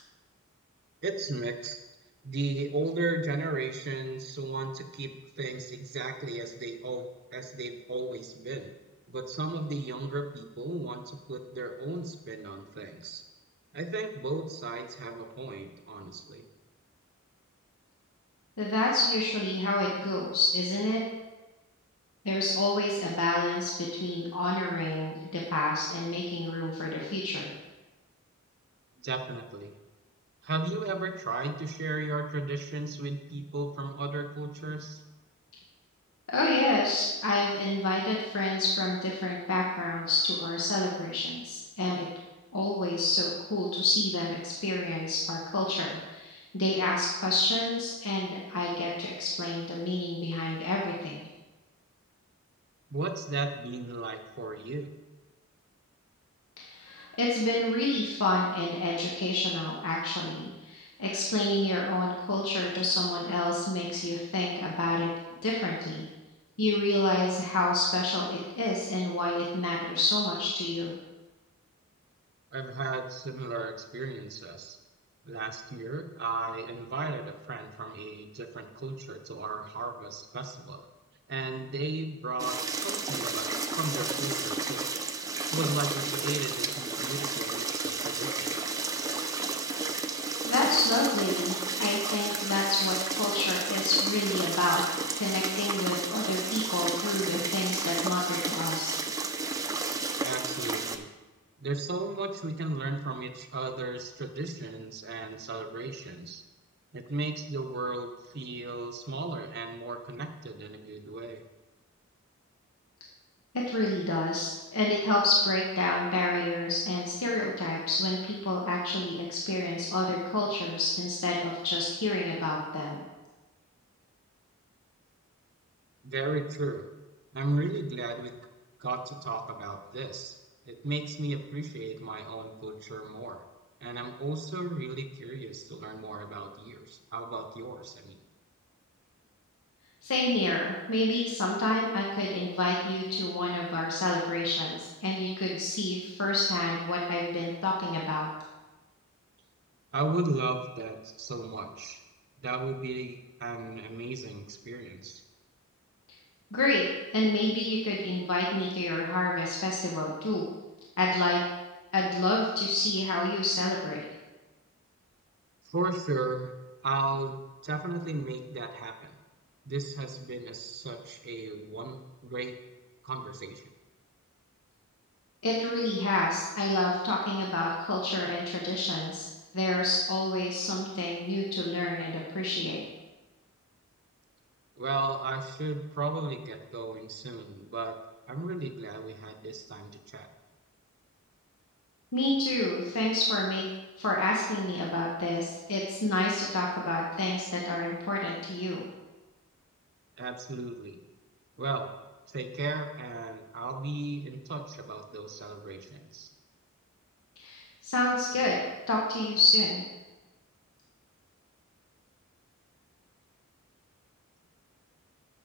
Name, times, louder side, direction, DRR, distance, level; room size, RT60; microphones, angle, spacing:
voice 1, 1.0-1.8 2.2-5.1 5.4-8.7 9.1-13.2 13.7-16.4 29.0-29.7 30.4-35.0 52.9-54.9 72.5-74.8 75.2-80.9 81.3-83.5 83.8-84.9 85.5-88.6 100.2-101.1 101.6-106.4 106.9-111.4 126.0-126.8 127.3-128.3 128.8-130.3 130.7-133.4 133.8-138.2 149.9-152.0 152.4-155.1 165.7-166.5 166.8-169.1 169.7-172.5 173.0-173.6 184.8-188.0 188.3-190.3 200.2-201.0 201.6-201.9 202.3-206.3, right 3 dB, 50° right, 7 dB, 0.8 m, -35 dB
voice 2, 18.6-21.0 22.2-27.5 36.3-42.1 42.5-51.3 56.6-65.1 65.4-66.0 66.6-71.0 90.4-94.8 95.2-99.0 113.5-123.0 140.0-148.3 156.5-156.8 157.1-160.4 161.0-161.4 161.9-164.0 175.4-179.3 179.5-182.8 192.1-193.6 194.0-198.8 207.4-208.6 208.9-209.8, left 2 dB, 90° left, -2 dB, 1.2 m, -29 dB
sound 1, 82.4-101.0, right 4 dB, 15° right, 0.4 m, -32 dB
12.0 x 6.5 x 3.8 m, 1.1 s
head